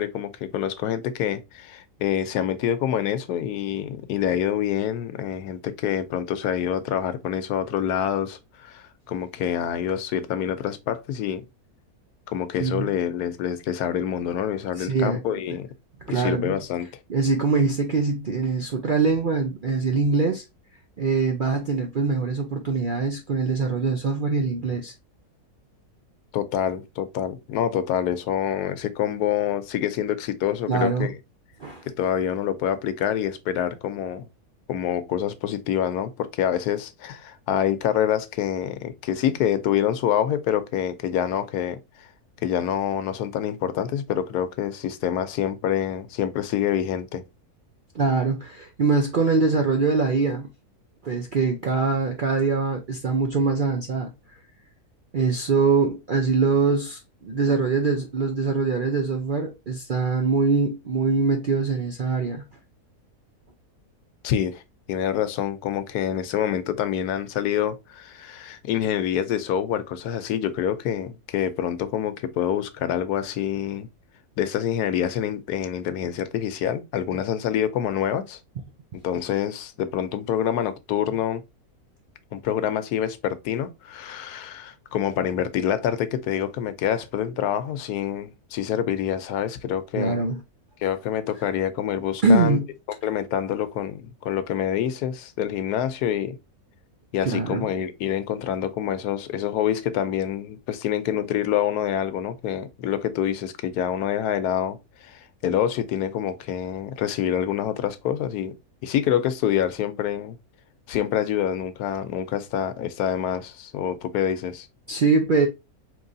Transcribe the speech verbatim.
de como que conozco gente que eh, se ha metido como en eso y, y le ha ido bien, eh, gente que de pronto se ha ido a trabajar con eso a otros lados, como que ha ido a estudiar también a otras partes y como que eso Sí, le- les, les, les abre el mundo, ¿no? Les abre el sí, eh, campo eh, y, y sirve claro. bastante. Y así como dijiste que si tienes otra lengua, es el inglés, eh, vas a tener pues mejores oportunidades con el desarrollo de software y el inglés. Total, total. No, total, eso, ese combo sigue siendo exitoso, creo Claro, que, que todavía uno lo puede aplicar y esperar como, como cosas positivas, ¿no? Porque a veces hay carreras que, que sí, que tuvieron su auge, pero que, que ya no, que, que ya no, no son tan importantes, pero creo que el sistema siempre, siempre sigue vigente. claro. Y más con el desarrollo de la I A, pues que cada, cada día va- está mucho más avanzada. Eso, así los desarrolladores de, los desarrolladores de software están muy, muy metidos en esa área. Sí, tienes razón, como que en este momento también han salido ingenierías de software, cosas así. Yo creo que, que de pronto como que puedo buscar algo así de estas ingenierías en, in- en inteligencia artificial. Algunas han salido como nuevas. Entonces, de pronto un programa nocturno, un programa así vespertino, como para invertir la tarde que te digo que me queda después del trabajo, sí, sí serviría, ¿sabes? Creo que, Claro. creo que me tocaría como ir buscando, ir complementándolo con, con lo que me dices del gimnasio y y así como Claro. ir, ir encontrando como esos, esos hobbies que también pues tienen que nutrirlo a uno de algo, ¿no? Que es lo que tú dices, que ya uno deja de lado el ocio y tiene como que recibir algunas otras cosas. Y, y sí, creo que estudiar siempre, siempre ayuda, nunca, nunca está, está de más. ¿O tú qué dices? Sí,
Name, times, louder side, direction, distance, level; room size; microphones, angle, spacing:
voice 1, 0.0-11.4 12.3-15.7 16.1-16.9 26.3-31.2 32.0-34.3 34.7-41.8 42.4-47.2 64.2-64.6 64.9-73.9 74.4-78.4 79.0-81.4 82.3-90.2 90.8-92.6 93.0-96.4 97.1-108.5 108.8-110.4 110.9-114.7, left 10 dB, 85° left, 1.2 m, -26 dB
voice 2, 12.6-12.9 14.8-15.4 16.0-16.6 17.1-20.4 21.0-24.9 30.7-31.1 31.6-31.9 47.9-50.5 51.0-54.1 55.1-62.4 90.0-90.4 92.2-92.7 97.2-97.7 114.9-115.5, right 4 dB, 65° right, 0.5 m, -23 dB
4.6 x 3.1 x 2.6 m
omnidirectional pair, 1.6 m